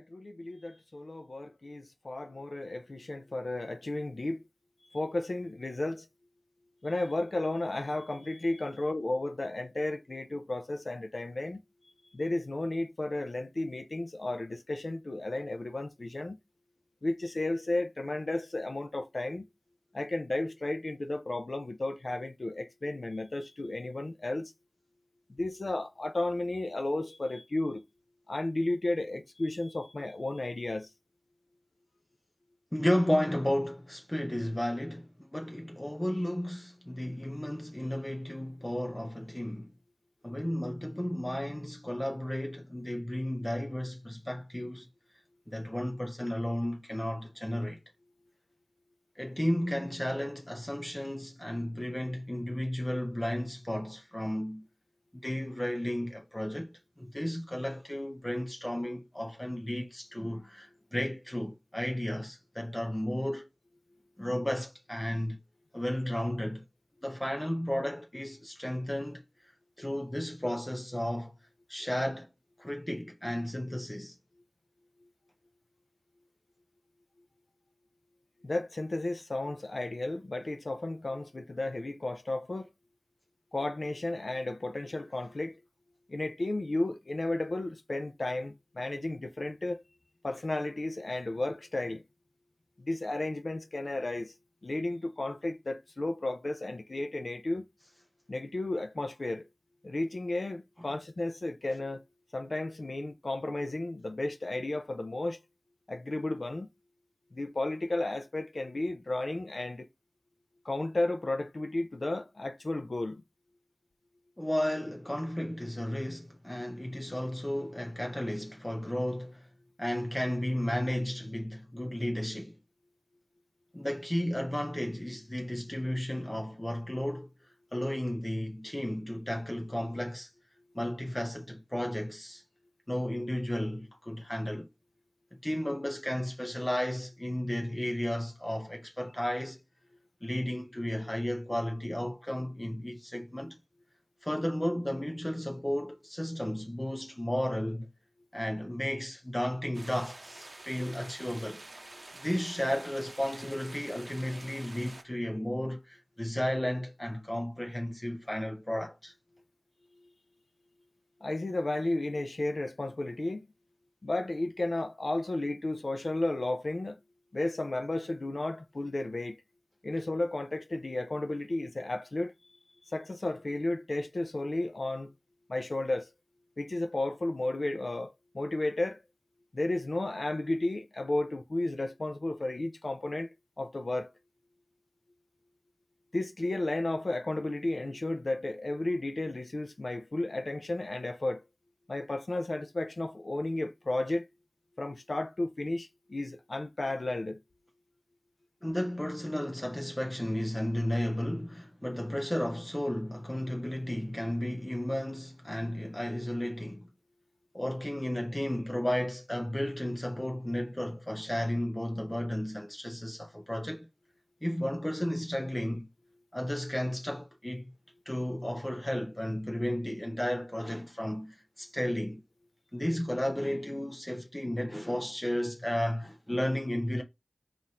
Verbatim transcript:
I truly believe that solo work is far more efficient for uh, achieving deep, focusing results. When I work alone, I have completely control over the entire creative process and timeline. There is no need for uh, lengthy meetings or discussion to align everyone's vision, which saves a tremendous amount of time. I can dive straight into the problem without having to explain my methods to anyone else. This uh, autonomy allows for a pure, undiluted executions of my own ideas. Your point about speed is valid, but it overlooks the immense innovative power of a team. When multiple minds collaborate, they bring diverse perspectives that one person alone cannot generate. A team can challenge assumptions and prevent individual blind spots from derailing a project. This collective brainstorming often leads to breakthrough ideas that are more robust and well rounded. The final product is strengthened through this process of shared critique and synthesis. That synthesis sounds ideal, but it often comes with the heavy cost of uh, coordination and potential conflict. In a team, you inevitably spend time managing different uh, personalities and work style. Disarrangements can arise, leading to conflict that slow progress and create a native, negative atmosphere. Reaching a consciousness can uh, sometimes mean compromising the best idea for the most agreeable one. The political aspect can be drawing and counterproductivity to the actual goal. While conflict is a risk, and it is also a catalyst for growth and can be managed with good leadership. The key advantage is the distribution of workload, allowing the team to tackle complex, multifaceted projects no individual could handle. Team members can specialize in their areas of expertise, leading to a higher quality outcome in each segment. Furthermore, the mutual support systems boost morale and makes daunting tasks feel achievable. This shared responsibility ultimately lead to a more resilient and comprehensive final product. I see the value in a shared responsibility, but it can uh, also lead to social loafing where some members do not pull their weight. In a solo context, the accountability is absolute. Success or failure test solely on my shoulders, which is a powerful motivate, uh, motivator. There is no ambiguity about who is responsible for each component of the work. This clear line of accountability ensures that every detail receives my full attention and effort. My personal satisfaction of owning a project from start to finish is unparalleled. And that personal satisfaction is undeniable, but the pressure of sole accountability can be immense and isolating. Working in a team provides a built in support network for sharing both the burdens and stresses of a project. If one person is struggling, others can step in to offer help and prevent the entire project from stalling. This collaborative safety net fosters a learning environment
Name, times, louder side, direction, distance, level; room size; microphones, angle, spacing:
voice 1, 0.0-4.4 4.9-6.1 6.8-11.6 12.1-16.4 17.0-19.4 19.9-24.5 25.3-27.8 28.3-30.9 78.4-82.7 83.5-85.6 86.1-89.8 90.2-92.0 92.8-94.3 94.6-97.7 98.3-99.5 99.8-102.0 102.3-105.4 105.9-106.7 107.3-109.9 110.6-113.2 161.2-163.5 164.0-167.0 167.3-169.4 169.8-175.1 175.5-176.1 176.6-179.0 179.5-183.3 183.6-184.1 186.1-191.4 191.9-194.3 194.8-197.4, left 2 dB, 90° left, 0.4 m, -33 dB
voice 2, 32.7-39.7 40.2-44.9 45.5-47.8 49.2-54.7 55.2-63.5 64.2-65.4 65.7-66.6 67.0-69.2 69.8-71.4 71.7-72.3 72.6-74.2 100.8-100.9 114.4-119.5 119.8-122.6 123.7-127.3 127.7-130.3 130.7-132.4 132.9-134.7 135.4-139.6 140.2-143.6 144.2-147.9 148.3-151.6 152.2-159.1 198.6-206.9 207.5-213.9 214.4-215.9 216.3-217.7 218.1-222.2 222.7-227.0, left 1 dB, 25° left, 0.6 m, -33 dB
sound 1, 149.7-155.0, right 2 dB, 75° right, 0.6 m, -48 dB
4.0 x 2.6 x 4.2 m
wide cardioid pair, 45°, 0 cm